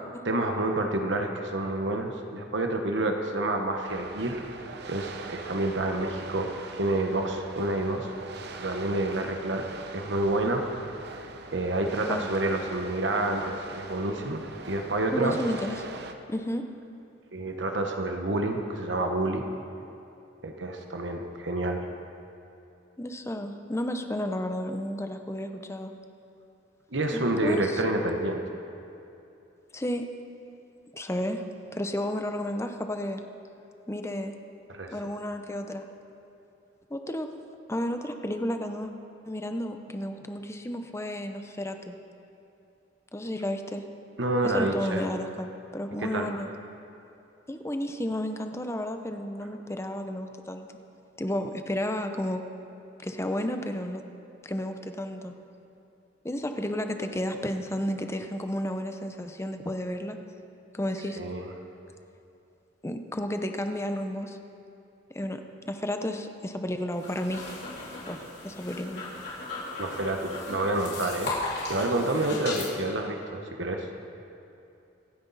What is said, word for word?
temas muy particulares que son muy buenos. Después hay otra película que se llama Mafia Gear, que es que también está en México, tiene dos, una y dos, también de Larry Clark, es muy buena. Eh, ahí trata sobre los inmigrantes, es buenísimo. Y después hay otra uh-huh. que trata sobre el bullying, que se llama Bully, eh, que es también genial. Eso no me suena, la verdad, nunca las hubiera escuchado. Y es un director independiente. Sí, sí, pero si vos me lo recomendás, capaz que mire Reza. alguna que otra. Otro, a ver, otras películas que anduve mirando que me gustó muchísimo fue Nosferatu. No sé si la viste. No, no, no, no, no sé. Pero es muy buena. Es buenísima, me encantó, la verdad, pero no me esperaba que me guste tanto. Tipo, esperaba como que sea buena, pero no que me guste tanto. ¿Viste esas películas que te quedas pensando y que te dejan como una buena sensación después de verlas? Como decís, sí. como que te cambia algo en vos. Bueno, Nosferatu es esa película, o para mí, bueno, esa película. Nosferatu, lo voy a anotar, ¿eh? Me voy a contar una otra que ya la has visto, si querés.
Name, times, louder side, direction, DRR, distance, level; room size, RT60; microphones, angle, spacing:
voice 1, 0.2-4.6 4.8-8.1 8.6-9.6 9.9-11.2 11.5-15.4 17.3-19.4 20.4-21.9 26.9-28.4 34.7-34.9 44.2-45.0 46.1-46.3 61.2-61.5 69.8-71.3 71.7-73.9, right 2 dB, 75° right, 3 dB, 1.2 m, -28 dB
sound 1, 3.9-16.1, right 3 dB, 60° right, 0.8 m, -42 dB
voice 2, 15.1-15.8 16.3-16.6 23.0-25.9 27.1-27.8 29.7-30.1 30.9-31.5 31.7-33.2 33.9-34.3 34.9-35.9 36.9-37.3 37.7-38.9 39.3-42.0 43.1-43.8 44.4-46.5 47.5-50.8 51.2-52.4 53.0-54.1 54.4-55.3 56.2-60.2 60.7-61.2 62.8-64.4 65.1-65.4 65.7-67.4 68.1-69.0 72.3-72.5, left 1 dB, 15° left, 6 dB, 0.8 m, -32 dB
sound 2, 66.9-72.7, left 2 dB, 65° left, 4.4 m, -37 dB
26.0 x 9.8 x 4.1 m, 2.7 s
head